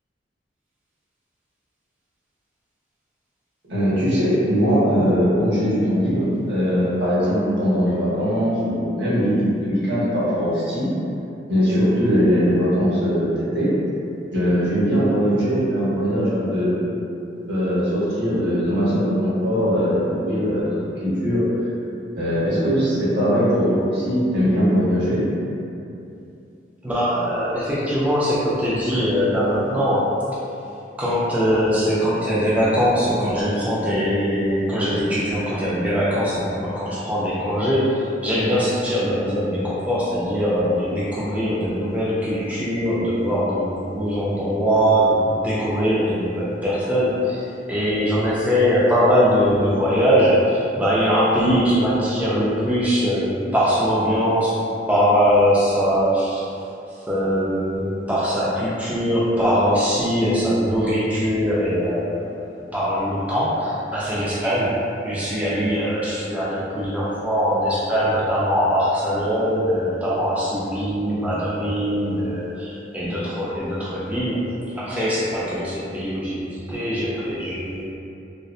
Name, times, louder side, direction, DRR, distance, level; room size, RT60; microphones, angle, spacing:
voice 1, 3.7-10.9 11.5-13.7 14.3-16.7 17.5-21.4 22.2-25.2, equal, 70° right, -9 dB, 0.8 m, -20 dB
voice 2, 26.8-30.1 31.0-54.6 54.9-56.4 57.1-62.2 62.7-74.4 74.7-77.8, equal, 10° right, -9 dB, 0.3 m, -21 dB
2.6 x 2.1 x 2.3 m, 2.7 s
head